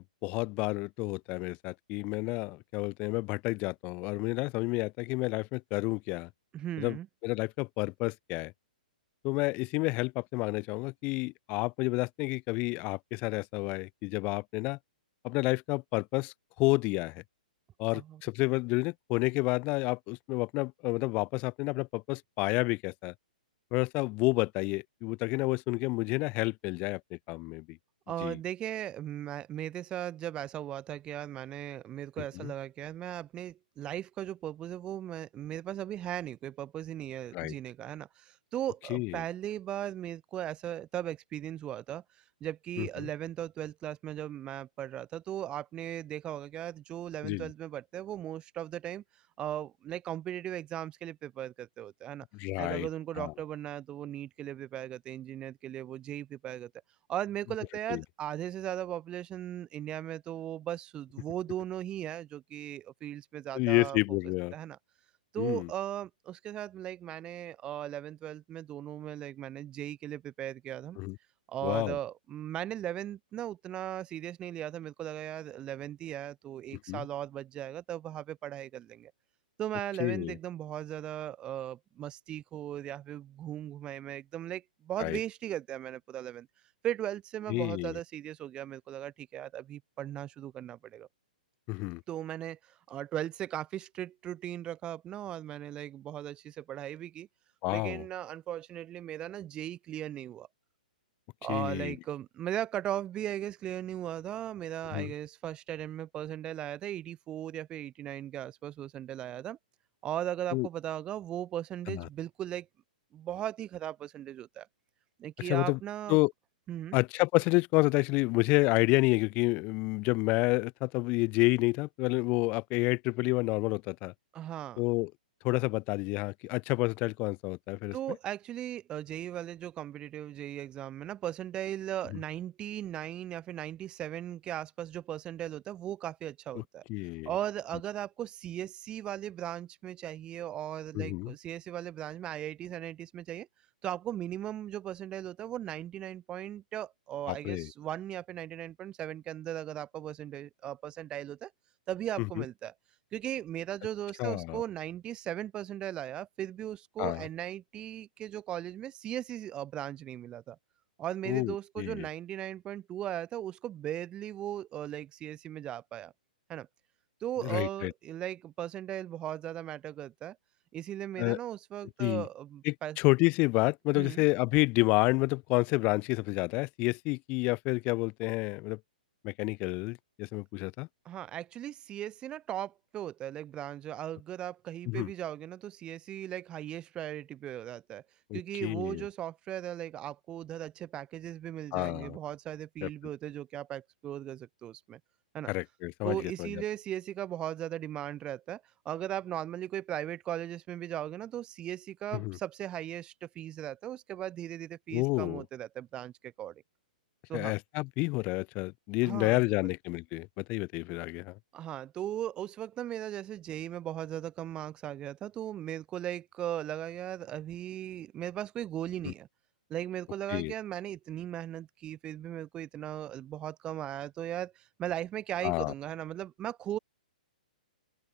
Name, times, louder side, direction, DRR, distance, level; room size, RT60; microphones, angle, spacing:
voice 1, 0.0-6.3 6.8-7.0 7.2-8.5 9.2-14.8 15.2-17.2 17.8-23.1 23.7-27.8 28.2-28.4 32.4-32.5 37.3-37.5 38.9-39.2 42.8-43.1 47.2-47.5 52.4-52.9 53.2-53.3 57.9-58.0 63.5-64.5 65.4-65.7 71.0-71.2 71.6-72.0 76.9-77.0 80.0-80.3 85.0-85.2 87.5-88.0 91.7-92.0 97.6-98.0 101.5-102.0 104.9-105.1 110.5-110.7 111.9-112.1 115.4-115.8 116.1-116.3 116.9-124.1 124.8-125.1 125.4-128.0 136.6-136.7 136.9-137.3 140.9-141.3 147.3-147.7 152.2-152.4 154.2-154.6 157.0-157.3 161.3-162.0 167.4-167.9 171.2-171.4 172.0-172.3 172.6-178.8 179.2-180.9 184.9-185.1 188.3-189.0 191.7-192.2 192.8-192.9 195.5-196.6 202.1-202.4 204.9-205.4 207.3-211.4 219.0-219.1 220.3-220.5 225.4-225.7, left 25 dB, 30° left, 2.1 m, -30 dB
voice 2, 6.5-7.1 17.9-18.2 28.1-52.3 52.6-56.7 57.1-64.0 64.5-64.8 65.3-71.0 71.5-79.1 79.6-91.1 92.1-97.3 97.7-100.5 101.4-109.6 110.0-112.7 113.1-114.7 115.2-116.2 116.7-117.0 124.3-124.8 127.9-136.8 137.2-151.5 151.9-152.7 153.1-160.6 161.0-166.1 166.5-166.7 167.2-170.4 170.7-173.0 173.9-174.2 181.0-195.0 195.3-195.5 196.0-206.5 207.3-207.5 209.0-209.7 211.5-219.3 219.7-226.8, right 12 dB, 20° right, 1.3 m, -38 dB
open air
hypercardioid pair, 150°, 5 cm